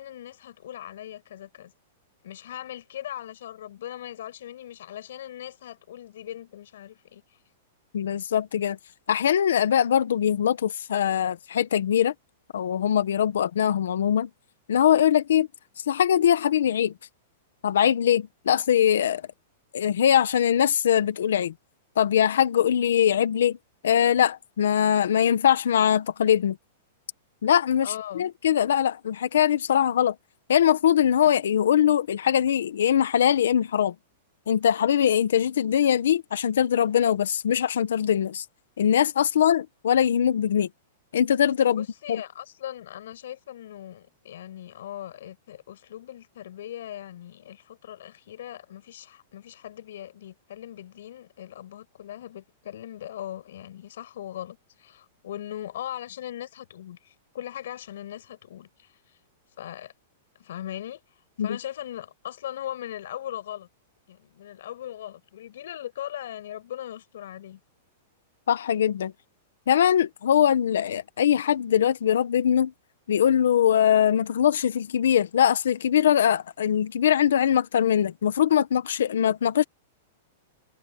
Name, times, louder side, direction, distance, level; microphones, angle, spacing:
voice 1, 0.0-1.7 2.2-7.4 27.8-28.3 41.7-59.2 59.6-59.9 60.4-61.0 61.4-63.7 64.1-67.6, left 11 dB, 70° left, 7.1 m, -39 dB
voice 2, 7.9-8.8 9.1-12.1 12.5-14.3 14.7-15.5 15.9-16.9 17.6-19.2 19.7-21.5 22.0-23.6 23.8-26.6 27.4-30.1 30.5-33.9 34.5-38.4 38.8-40.7 41.1-42.2 61.4-61.6 68.5-69.1 69.7-72.7 73.1-79.6, left 9 dB, 90° left, 1.3 m, -22 dB
supercardioid pair, 170°, 0 cm